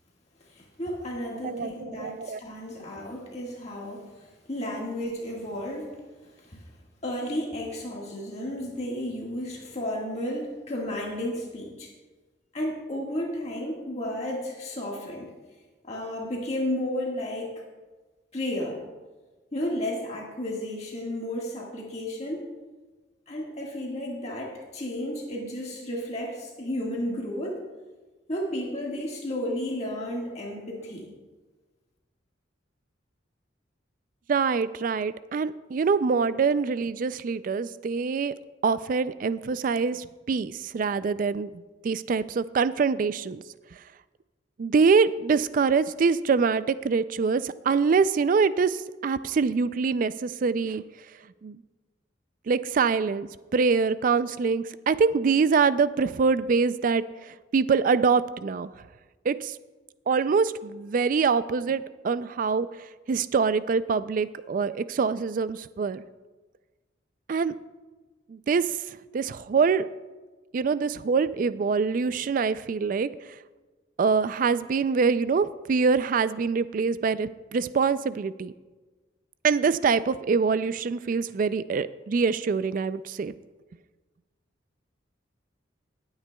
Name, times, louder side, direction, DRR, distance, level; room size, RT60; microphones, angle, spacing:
voice 1, 0.5-6.0 6.4-6.7 7.0-11.9 12.5-15.3 15.8-17.5 18.3-18.8 19.5-22.4 23.3-27.6 28.3-31.1, left 1 dB, 35° left, -2 dB, 1.7 m, -33 dB
voice 2, 1.4-2.4 34.3-38.3 38.6-41.5 41.8-43.4 44.6-50.8 51.4-51.6 52.5-57.0 57.5-58.7 59.3-59.5 60.1-62.7 63.1-66.0 67.3-67.6 68.3-68.8 69.1-69.9 70.5-73.1 74.0-78.5 79.4-83.3, right 5 dB, 45° right, 15 dB, 0.3 m, -24 dB
20.0 x 8.9 x 2.3 m, 1.3 s
head